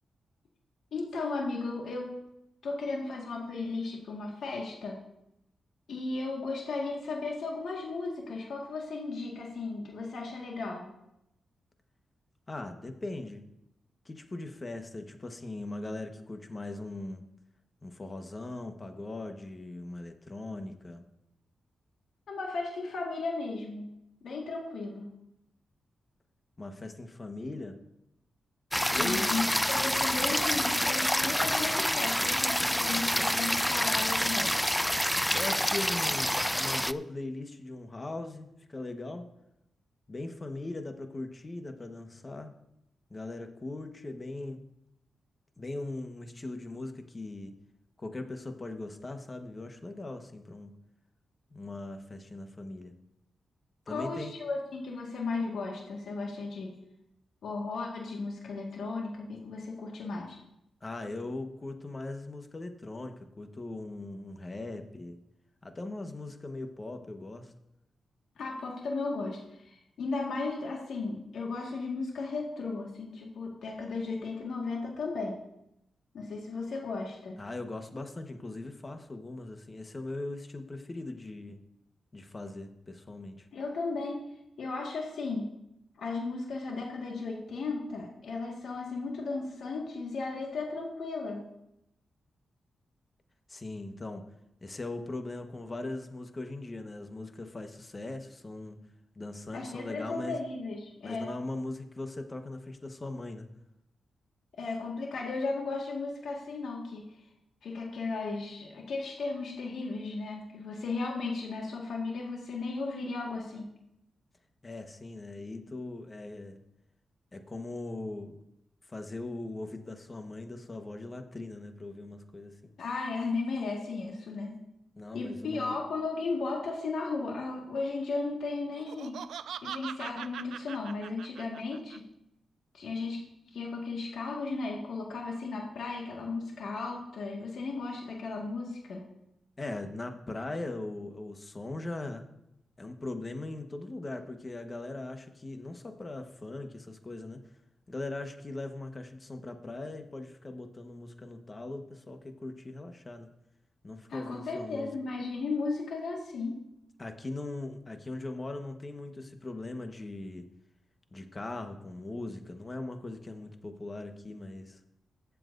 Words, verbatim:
Então, amigo, eu tô querendo fazer uma playlist para uma festa e eu gostaria de saber se algumas músicas, qual que você indica assim, que você acha legal? Ah, depende. Que tipo de festa? Tipo assim, uma galera que curte mais um, um forrozão, um pagode, uma eletrônica. É uma festa em família mesmo, bem tranquilo. Uma festa em família? Eu, Sim, porque eu também eu nunca fui nessa festa, eu não sei se você tem uma parada legal. eu acho que um- uma boa playlist de um house fica legal. Bem família, dá pra curtir, dá pra dançar. Galera curte, é bem, bem um, um estilo de música que qualquer pessoa pode gostar, sabe? Eu acho legal, assim, pra um- uma festinha na família. Qual Também o tem. estilo assim que você mais gosta? Você gosta de forró, de música eletrônica? O que que você curte mais? Ah, eu curto mais música eletrônica, curto um, um rap, até umas músicas meio pop eu gosto. Ah, pop também eu gosto. Ainda mais, assim, eu gosto de música retrô, assim, tipo décadas de oitenta e noventa também. Não sei se você gosta. Ah, eu gosto bastante, inclusive faço algumas assim. Esse é o meu estilo preferido de, de fazer, pessoalmente. Eu também. Eu acho assim, as músicas da década de oitenta, elas são assim muito dançantes e a letra é tranquila. Sim, então, esse é o problema com várias músicas hoje em dia, né? As músicas fazem sucesso, são dançantes, As são letras legal, são mas, terríveis. mas não é É, uma música que você toca na frente da sua mãe, né? é complicado. Eu já não gosto de música assim, não, que fica aquelas, aqueles termos terríveis, né? Que você realmente, na sua família, você nem ouviria algo assim. É, sim, né? E tu, é, é como fazer o ouvido da sua mãe e da sua avó de latrina, né? Pra ouvir umas coisas assim. Ah, elas nem merecem isso, né? Não, E mas uma. pior quando alguém bota assim na rua. Ah, hoje em dia eu não tenho nem vivenciado muito isso não, mas antigamente tinha gente que ia com aqueles carros, né? E colocava assim na praia aquela música alta, e você nem gosta daquela música. É, na praia o, o som já é um problema em todo lugar, porque a galera acha que, não só pra funk, essas coisas, né? A galera acha que leva uma caixa de som pra praia e pode ficar botando música no talo, o pessoal quer curtir e relaxar, né? Não fica Ah, com ouvindo sua certeza, música. imagine músicas assim. Aqui, não, aqui onde eu moro não tem muito esse problema de, de carro com música, não é uma coisa que é muito popular aqui, mas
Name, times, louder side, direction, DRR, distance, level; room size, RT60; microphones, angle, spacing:
voice 1, 0.9-2.2 2.6-5.0 5.9-10.9 22.3-23.9 24.2-25.1 28.9-34.5 53.9-56.7 57.4-60.4 68.4-75.4 76.1-77.4 83.5-84.2 84.6-85.5 86.0-91.5 99.5-101.3 104.6-107.1 107.6-113.6 122.8-124.6 125.1-129.2 129.6-132.0 132.7-139.0 154.1-156.6, left 3 dB, 80° left, -1 dB, 1.8 m, -35 dB
voice 2, 12.5-13.4 14.0-17.2 17.8-21.0 26.6-27.8 28.9-29.3 35.3-39.2 40.1-42.5 43.1-44.6 45.6-47.5 48.0-50.7 51.5-52.9 53.9-54.3 60.8-65.2 65.6-67.5 77.4-81.6 82.1-83.5 93.5-94.2 94.6-98.8 99.1-100.4 101.0-103.5 114.6-116.6 117.3-118.4 118.9-122.7 125.0-125.8 139.6-142.3 142.8-147.4 147.9-153.3 153.8-154.9 157.0-160.5 161.1-164.8, left 2 dB, 35° left, 6 dB, 1.3 m, -40 dB
small-forest-stream-in-mountains-surround-sound-rear, 28.7-36.9, equal, 5° left, 0.3 m, -27 dB
Laughter, 128.7-132.0, right 8 dB, 85° right, 0.3 m, -41 dB
21.5 x 7.6 x 2.7 m, 0.84 s
cardioid pair, 65°, 0 cm